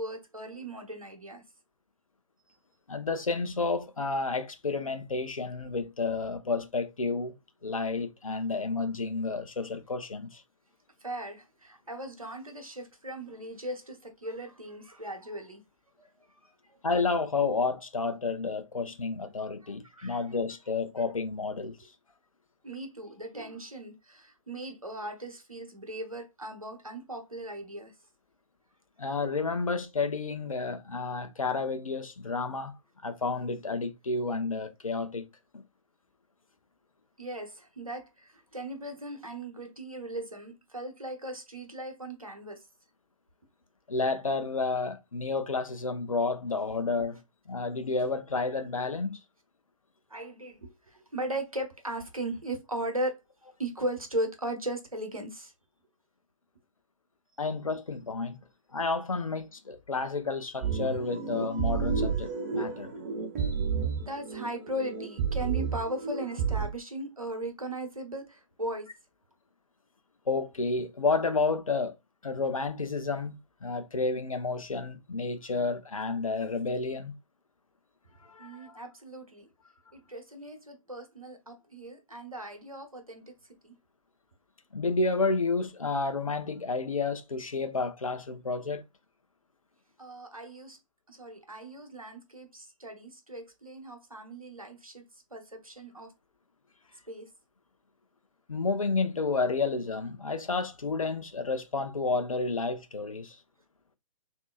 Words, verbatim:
towards early modern ideas. And the sense of uh, experimentation with uh, perspective, light, and emerging uh, social questions. Fair. I was drawn to the shift from religious to secular themes gradually. I love how art started uh, questioning authority, not just uh, copying models. Me too. The tension made artists feel braver about unpopular ideas. I remember studying uh, uh, Caravaggio's drama. I found it addictive and uh, chaotic. Yes, that tenebrism and gritty realism felt like a street life on canvas. Later, uh, neoclassicism brought the order. Uh, did you ever try that balance? I did. But I kept asking if order equals truth or just elegance. An interesting point. I often mixed classical structure with uh, modern subject matter. Thus, hybridity can be powerful in establishing a recognizable voice. Okay, what about uh, romanticism, uh, craving emotion, nature, and uh, rebellion? Mm, absolutely. It resonates with personal uphill and the idea of authenticity. Did you ever use uh, romantic ideas to shape a classroom project? Uh, I use sorry, I use landscape studies to explain how family life shifts perception of space. Moving into uh, realism, I saw students respond to ordinary life stories.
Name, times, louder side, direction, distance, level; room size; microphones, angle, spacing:
voice 1, 0.0-1.4 2.5-2.6 11.0-15.6 16.0-16.8 19.6-20.2 22.6-27.9 37.2-42.6 50.1-53.2 53.6-55.5 64.0-68.9 78.4-79.5 79.9-83.3 83.6-83.8 90.0-90.8 91.1-95.0 95.3-96.1 97.1-97.3, right 1 dB, 90° right, 0.9 m, -38 dB
voice 2, 2.9-7.3 7.6-10.4 16.8-21.8 29.0-32.7 33.0-35.6 43.9-47.2 47.5-49.2 57.4-58.4 58.7-62.9 70.3-71.9 72.2-77.1 78.2-78.8 84.7-88.8 98.5-103.4, left 4 dB, 75° left, 0.6 m, -31 dB
sound 1, 60.6-66.7, right 6 dB, 30° right, 0.5 m, -31 dB
3.6 x 2.7 x 2.4 m
figure-of-eight pair, 125°, 17 cm